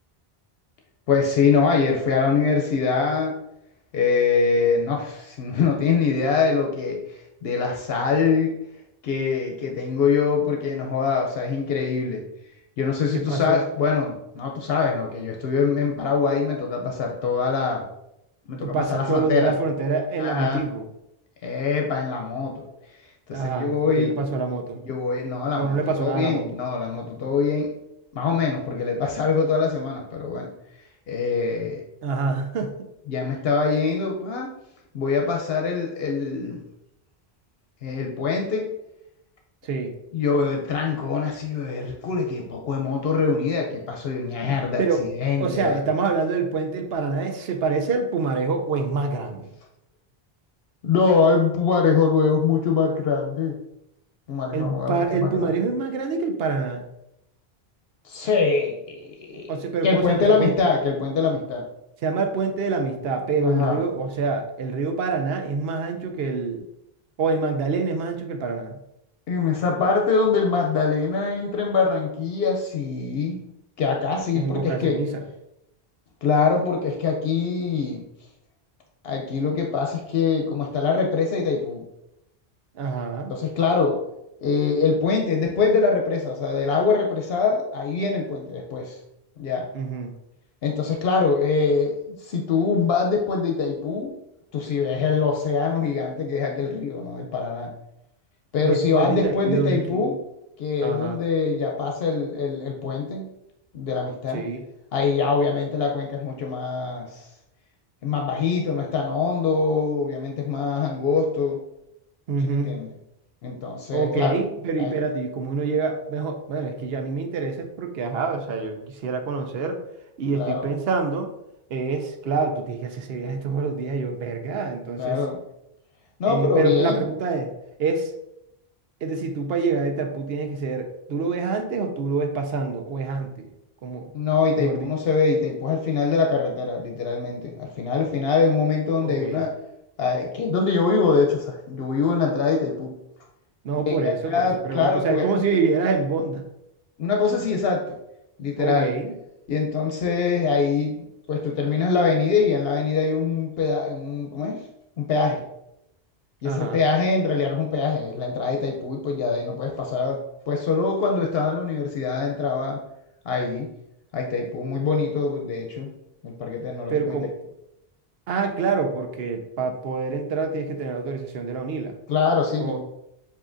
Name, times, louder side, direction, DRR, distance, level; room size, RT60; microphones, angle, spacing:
voice 1, 1.1-3.4 3.9-8.5 9.0-12.2 12.8-17.8 18.5-19.5 20.2-20.6 21.4-22.6 22.9-24.2 24.7-27.7 28.1-30.5 31.1-31.8 33.1-34.5 34.9-36.6 37.8-38.7 40.1-45.8 50.8-53.5 54.3-55.4 58.0-59.5 59.8-61.6 63.4-63.8 69.3-73.5 73.8-75.0 76.2-78.0 79.0-81.8 83.3-84.0 84.4-89.0 89.4-89.7 90.6-94.1 94.5-97.7 98.5-100.2 100.6-103.3 103.7-104.4 104.9-107.3 108.0-111.6 112.4-113.0 113.4-114.4 114.8-115.0 120.3-120.7 125.0-125.4 126.2-127.1 134.1-139.6 140.0-142.9 143.8-145.4 147.0-148.0 148.4-148.9 149.5-151.0 151.3-154.6 155.0-155.4 156.4-162.8 163.2-163.7 164.1-165.9 166.2-167.2 172.1-172.8, left 5 dB, 75° left, 1 dB, 0.8 m, -23 dB
voice 2, 13.1-13.7 18.6-20.8 23.3-24.8 25.6-26.5 32.0-32.7 39.6-39.9 44.8-45.0 45.4-49.5 54.5-56.9 59.5-60.5 62.0-66.7 67.2-68.8 74.3-75.2 82.7-83.3 89.7-90.1 98.6-100.0 100.8-101.2 104.3-104.6 112.3-112.8 113.9-119.8 120.2-121.3 121.7-125.2 126.2-127.5 127.8-128.1 129.0-133.5 133.8-134.1 134.6-134.9 139.0-139.4 143.6-146.4 148.6-149.1 156.4-156.8 166.9-167.3 168.3-171.9 172.6-172.8, right 4 dB, 75° right, 5 dB, 0.8 m, -26 dB
7.1 x 2.7 x 2.5 m, 0.84 s
omnidirectional pair, 1.0 m